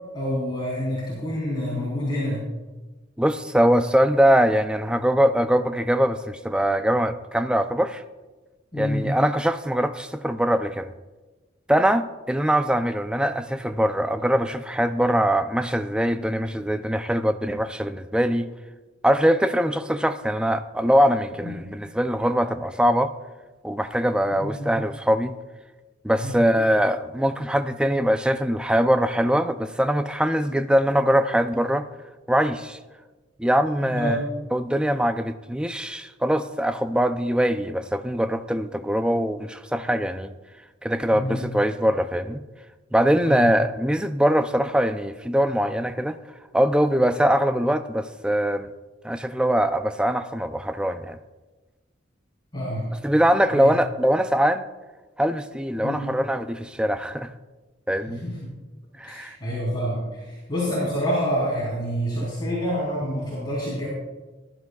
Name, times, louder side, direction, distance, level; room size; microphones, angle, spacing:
voice 1, 0.1-2.5 8.7-9.1 21.4-21.5 24.4-24.8 26.2-26.4 33.8-34.2 41.1-41.5 43.2-43.5 52.5-52.8 53.5-53.7 55.8-56.1 58.1-58.4 59.1-63.9, equal, 25° left, 3.8 m, -27 dB
voice 2, 3.2-8.0 8.7-10.9 11.7-18.5 19.0-23.1 23.6-25.4 26.0-31.9 32.3-32.8 33.4-34.2 34.5-40.3 40.8-42.4 42.9-46.2 46.5-48.7 49.0-51.2 53.0-54.7 55.2-57.3 57.9-58.2 59.0-59.4, equal, 5° right, 0.4 m, -22 dB
19.0 x 12.0 x 2.4 m
head